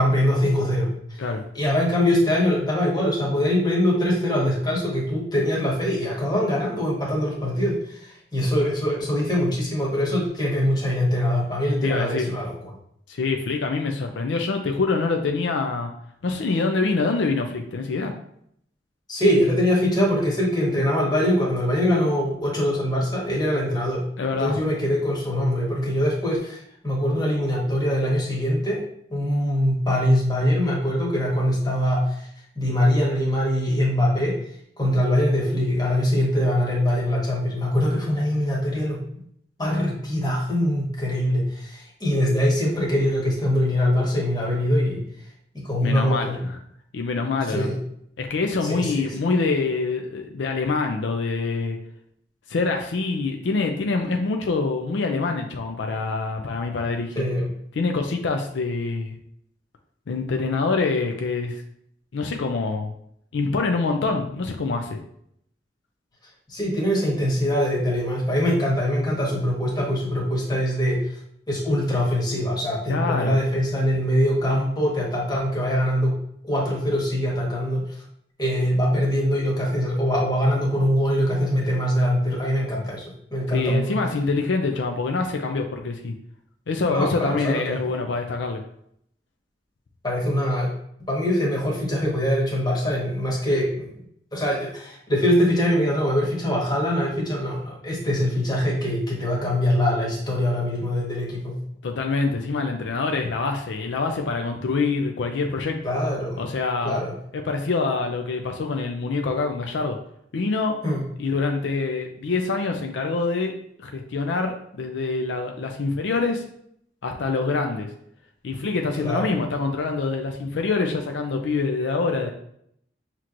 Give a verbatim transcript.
perdiendo cinco cero. Claro. Y ahora, en cambio, este año daba igual, o sea, podían ir perdiendo tres cero al descanso, que tú tenías la fe y acababan ganando o empatando los partidos. Y eso, eso, eso dice muchísimo, pero eso tiene que ver mucho ahí el entrenador. Para mí el entrenador es una locura. Sí, Flick a mí me sorprendió. Yo te juro, no lo tenía. No sé ni de dónde vino. ¿De dónde vino Flick? ¿Tenés idea? Sí, yo lo tenía fichado porque es el que entrenaba al Bayern. Cuando el Bayern ganó ocho dos al Barça, él era el entrenador. Entonces yo me quedé con su nombre, porque yo después me acuerdo de una eliminatoria del año siguiente, un París-Bayern, me acuerdo que era cuando estaba Di María, Neymar y Mbappé contra el Bayern de Flick, al año siguiente de ganar el Bayern la Champions. Me acuerdo que fue una eliminatoria de un partidazo increíble. Y desde ahí siempre he querido que este hombre viniera al Barça y mira, ha venido y, y con Menos una... mal. Y menos mal. Sí. Es que eso sí, muy, sí, sí. muy de, de alemán, lo de ser así. Tiene, tiene, es mucho, muy alemán el chabón para, para mí, para dirigir. Sí. Tiene cositas de, de entrenadores que no sé cómo imponen un montón, no sé cómo hace. Sí, tiene esa intensidad de, de alemán. A mí me encanta, a mí me encanta su propuesta, porque su propuesta es de es ultra ofensiva, o sea, te claro. pone la defensa en el medio campo, te ataca, aunque vaya ganando cuatro cero, sigue atacando, eh, va perdiendo y lo que hace es, o va, va ganando con un gol y lo que hace es meter más delante. A mí me encanta eso. Me encanta. Y encima es inteligente, chaval, porque no hace cambios porque sí. Eso, no, eso también es, es bueno para destacarle. Parece una... Para mí es el mejor fichaje que podría haber hecho el Barça, más que... O sea, prefiero este fichaje que me digan, no, haber fichado a Haaland, haber fichado... No, no, este es el fichaje que, que te va a cambiar la, la historia ahora mismo del, del equipo. Totalmente, encima el entrenador es la base, es la base para construir cualquier proyecto. Claro, o sea, claro. es parecido a lo que pasó con el muñeco acá con Gallardo. Vino mm. y durante diez años se encargó de gestionar desde la, las inferiores hasta los grandes. Y Flick está haciendo claro. lo mismo, está controlando desde las inferiores, ya sacando pibes desde ahora.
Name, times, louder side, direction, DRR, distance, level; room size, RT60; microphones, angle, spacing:
voice 1, 0.0-1.2 1.5-12.7 19.1-24.0 24.4-26.6 26.8-28.8 29.1-32.3 32.5-34.4 34.8-39.0 39.6-45.0 45.5-46.4 47.5-47.8 48.6-49.1 57.1-57.5 66.5-71.0 71.5-76.2 76.4-78.0 78.4-83.0 83.3-84.0 86.9-87.8 90.0-90.7 91.1-93.9 94.3-101.6 105.8-106.4 106.8-107.1 110.8-111.0 119.0-119.3, equal, 20° left, -4 dB, 1.3 m, -23 dB
voice 2, 11.8-12.3 13.1-15.9 16.2-18.1 24.2-24.6 45.8-46.6 46.9-47.7 48.2-51.8 52.5-57.3 57.7-59.2 60.1-61.6 62.1-62.9 63.3-65.0 72.9-73.4 83.5-86.1 86.7-88.6 101.8-105.8 106.4-107.0 107.3-110.0 110.3-110.7 111.2-113.6 113.8-116.4 117.0-117.9 118.4-122.3, left 3 dB, 80° left, 3 dB, 0.4 m, -25 dB
5.9 x 2.9 x 2.5 m, 0.70 s
head